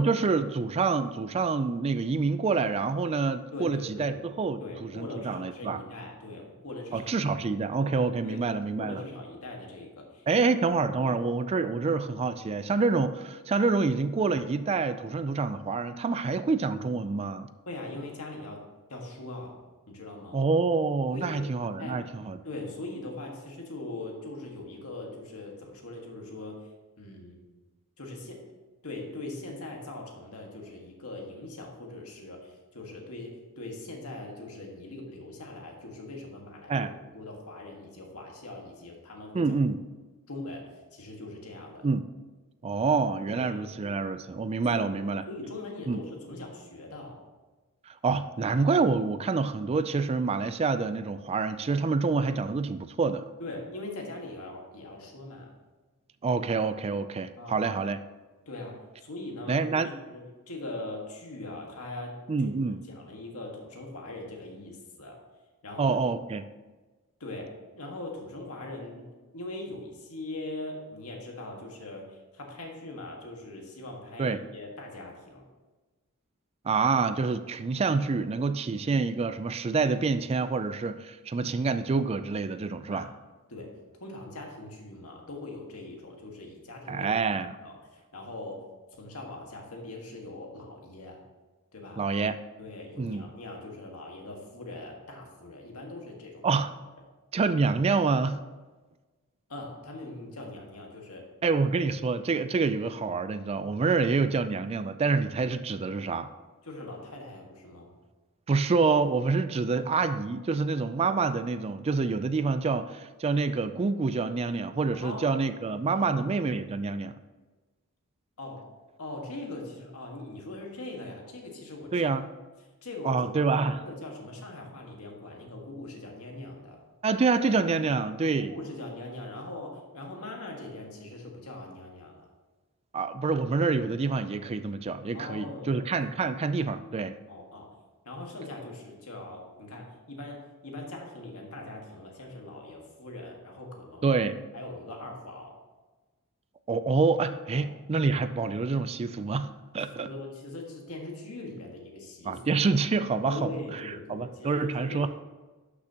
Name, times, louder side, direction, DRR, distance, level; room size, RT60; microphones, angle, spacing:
voice 1, 0.0-5.8 6.9-9.0 10.3-17.5 20.3-22.4 36.7-36.9 39.3-39.8 41.8-42.0 42.6-45.2 45.9-46.0 47.9-53.2 56.2-58.0 59.5-59.9 62.3-62.8 65.8-66.4 74.2-74.4 76.7-83.1 86.9-87.5 92.0-92.4 93.0-93.3 96.4-96.7 97.3-98.4 101.4-106.3 108.5-117.2 121.9-122.3 123.0-123.8 127.0-128.5 132.9-137.1 144.0-144.4 146.7-149.5 149.7-150.1 152.3-155.1, right 4 dB, 30° right, 12 dB, 0.3 m, -27 dB
voice 2, 3.5-4.2 4.6-7.1 8.2-8.4 8.8-10.5 11.0-11.2 17.7-18.6 18.9-19.6 19.9-20.4 21.1-21.4 21.8-22.0 22.4-26.6 27.0-27.4 28.0-28.5 28.8-36.9 37.1-39.4 40.3-41.9 43.3-43.9 44.3-44.4 44.7-44.8 45.3-47.2 53.4-55.5 57.4-57.7 58.5-62.5 62.9-65.2 65.6-66.0 67.2-67.5 67.8-75.4 82.9-83.1 83.5-83.7 84.0-87.1 87.6-88.6 88.9-91.2 91.7-92.0 92.6-96.5 99.5-101.6 103.8-104.0 106.6-107.9 109.7-109.8 115.0-115.3 115.9-116.2 118.4-118.7 119.0-122.1 122.8-123.2 123.6-126.8 128.5-132.3 135.1-135.9 136.3-136.4 137.3-137.7 138.1-144.2 144.5-145.5 147.5-147.8 149.8-152.4 153.3-155.1, left 2 dB, 85° left, 1 dB, 1.7 m, -41 dB
11.5 x 6.2 x 2.9 m, 1.2 s
head